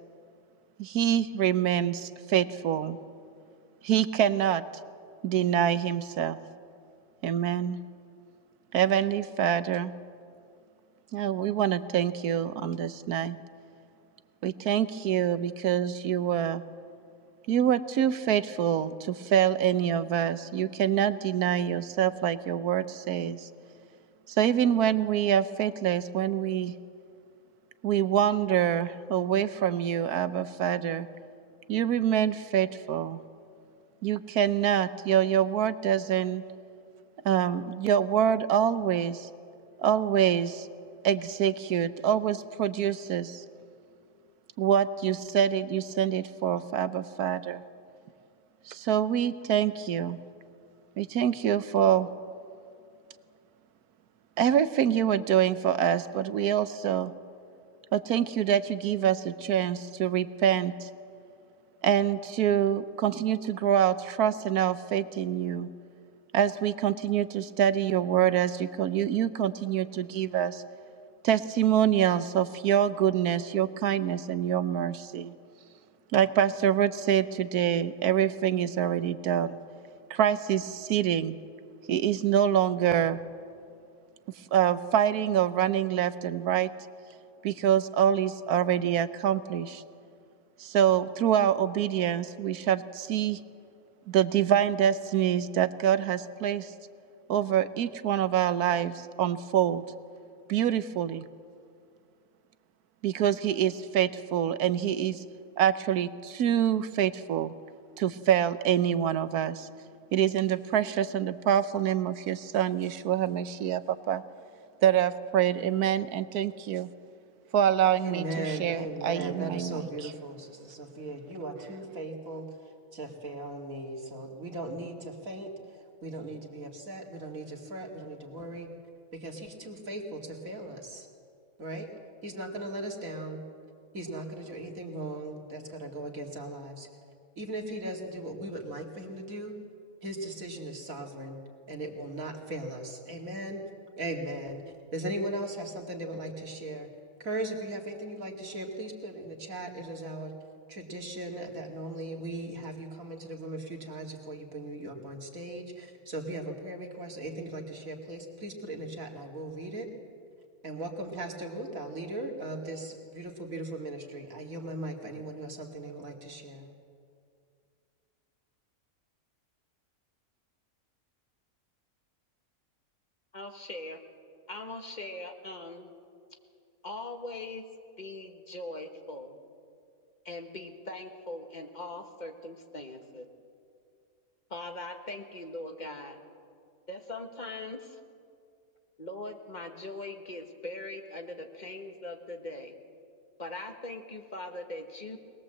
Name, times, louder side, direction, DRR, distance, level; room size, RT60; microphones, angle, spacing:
voice 1, 0.8-3.0 3.8-4.6 5.2-6.4 7.2-7.8 8.7-9.9 11.1-13.4 14.4-16.6 17.5-23.5 24.3-26.7 27.8-31.1 31.7-33.2 34.0-36.4 37.2-39.3 39.8-40.7 41.0-43.4 44.6-47.6 48.7-50.2 51.0-52.1 54.4-57.1 57.9-60.9 61.8-65.7 66.3-70.6 71.2-75.3 76.1-79.6 80.1-81.4 81.9-83.2 84.5-86.7 87.4-89.8 90.6-93.4 94.1-96.7 97.3-99.8 100.5-101.2 103.0-105.2 105.6-107.5 108.0-109.7 110.1-114.2 114.8-116.9 117.5-119.9, right 10 dB, 85° right, 13 dB, 1.3 m, -26 dB
voice 2, 117.9-128.7 129.1-131.1 131.6-131.9 132.2-133.4 133.9-136.9 137.4-139.5 140.0-141.4 141.7-143.6 144.0-144.6 144.9-146.9 147.2-150.3 150.7-159.9 160.6-166.7, right 1 dB, 65° right, 1 dB, 2.7 m, -38 dB
voice 3, 173.3-174.0 174.5-175.9 176.8-177.7 178.0-179.4 180.2-183.3 184.5-186.2 186.9-188.0 189.0-192.8 193.4-195.2, left 2 dB, 30° left, 5 dB, 1.7 m, -41 dB
22.0 x 20.5 x 7.7 m, 2.3 s
omnidirectional pair, 1.6 m